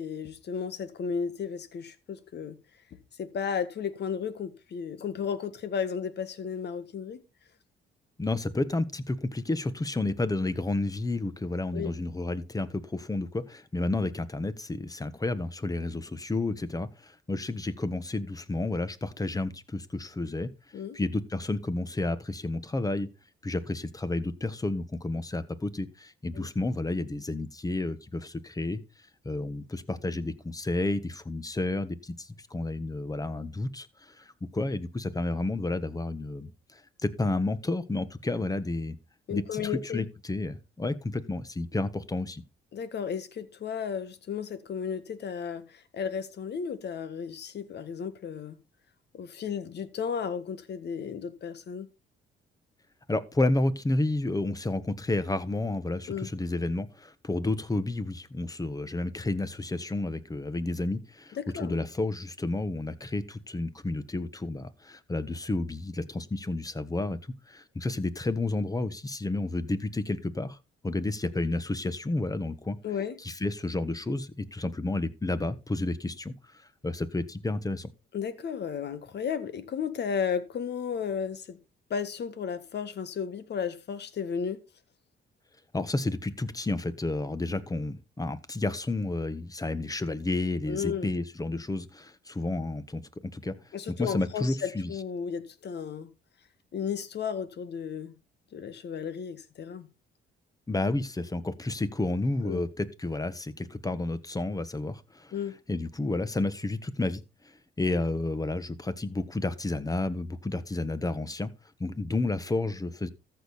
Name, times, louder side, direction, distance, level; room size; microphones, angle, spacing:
voice 1, 0.0-2.6 3.2-7.2 11.7-11.9 20.7-21.0 26.3-26.5 39.3-40.1 42.7-48.6 49.1-51.9 56.1-56.3 61.3-61.8 72.8-73.2 78.1-81.6 81.9-84.6 90.7-91.1 93.7-96.1 96.7-98.1 98.5-99.9 102.4-102.7 105.3-105.5, left 7 dB, 60° left, 1.7 m, -34 dB
voice 2, 8.2-20.5 20.9-23.1 23.4-28.8 29.2-39.0 39.3-42.4 53.1-67.2 67.5-70.6 70.8-72.8 73.2-76.3 76.8-77.9 85.7-93.6 94.0-94.9 100.7-105.3 105.7-111.5 111.8-113.1, left 2 dB, 20° left, 1.3 m, -31 dB
14.0 x 6.8 x 4.1 m
cardioid pair, 90°, 20 cm